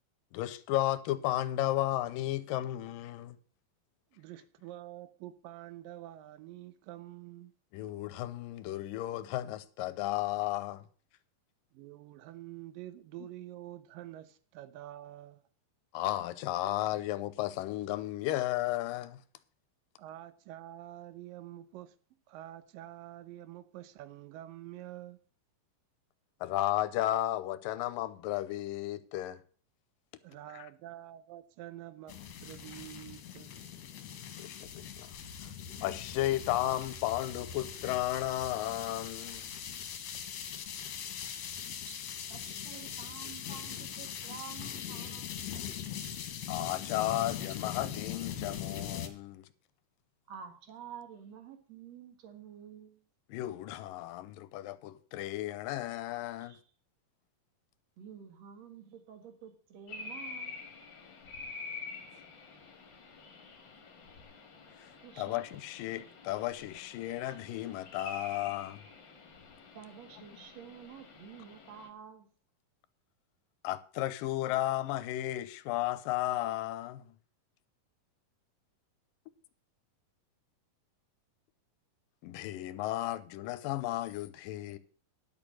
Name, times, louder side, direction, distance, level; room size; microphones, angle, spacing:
voice 1, 0.3-3.4 7.7-10.9 15.9-19.2 26.4-29.4 30.5-30.7 34.4-35.2 35.4-35.5 35.8-39.5 46.5-49.5 53.3-56.6 64.8-64.9 65.2-68.9 73.6-77.2 82.2-84.8, left 14 dB, 85° left, 2.3 m, -34 dB
voice 2, 4.1-7.5 11.7-15.4 20.0-22.0 22.3-25.2 30.2-33.6, right 13 dB, 80° right, 2.4 m, -47 dB
sound 1, 32.1-49.1, left 8 dB, 60° left, 2.2 m, -41 dB
voice 3, 42.3-45.3 50.3-53.0 56.4-56.6 58.0-60.6 65.0-65.4 69.7-72.3, right 7 dB, 55° right, 2.6 m, -49 dB
sound 2, 59.9-71.9, left 3 dB, 40° left, 1.9 m, -48 dB
10.5 x 7.1 x 6.2 m
omnidirectional pair, 4.1 m